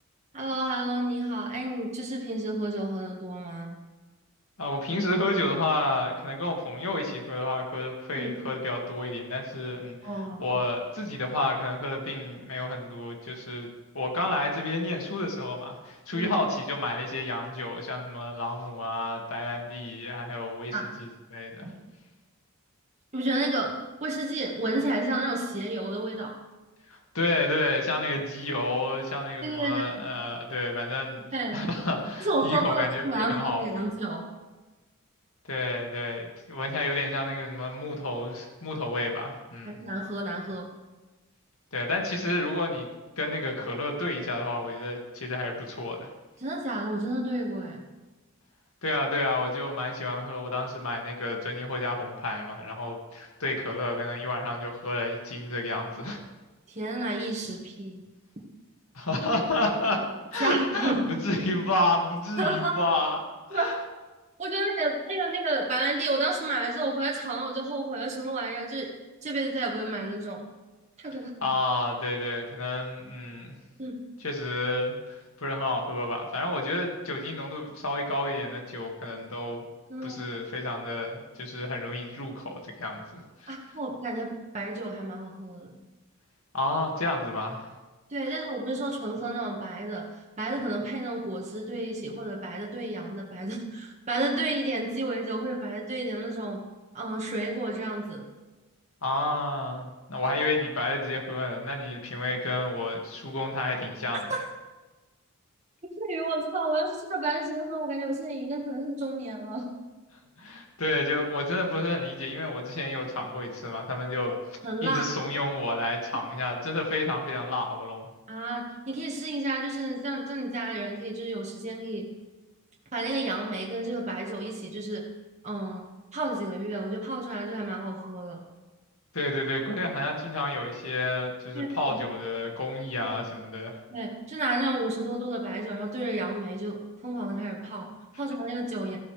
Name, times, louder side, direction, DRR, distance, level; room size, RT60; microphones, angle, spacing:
voice 1, 0.3-3.8 8.1-8.3 10.0-10.5 16.1-16.3 20.7-20.8 21.6-21.7 23.1-26.4 29.4-29.9 31.3-31.7 32.2-34.3 39.6-40.7 46.4-47.8 56.7-58.0 60.4-61.0 62.4-62.8 63.5-63.7 64.4-68.9 69.2-70.4 71.0-71.5 73.8-74.1 79.9-80.2 83.5-85.8 88.1-96.7 96.9-98.2 106.0-109.7 114.6-115.0 118.3-122.1 122.9-125.1 125.4-128.4 131.5-132.0 133.0-133.1 133.9-139.0, right 2 dB, 30° right, -2 dB, 1.7 m, -31 dB
voice 2, 4.6-13.7 13.9-21.7 26.9-31.2 31.5-33.8 35.5-39.8 41.7-42.9 43.2-46.1 48.8-56.2 58.9-63.2 63.5-63.7 71.4-73.6 74.2-79.6 80.0-83.5 86.5-87.6 99.0-104.2 110.4-114.3 114.8-118.1 129.1-133.7, left 2 dB, 80° left, 1 dB, 2.2 m, -30 dB
14.5 x 12.5 x 3.4 m, 1.2 s
head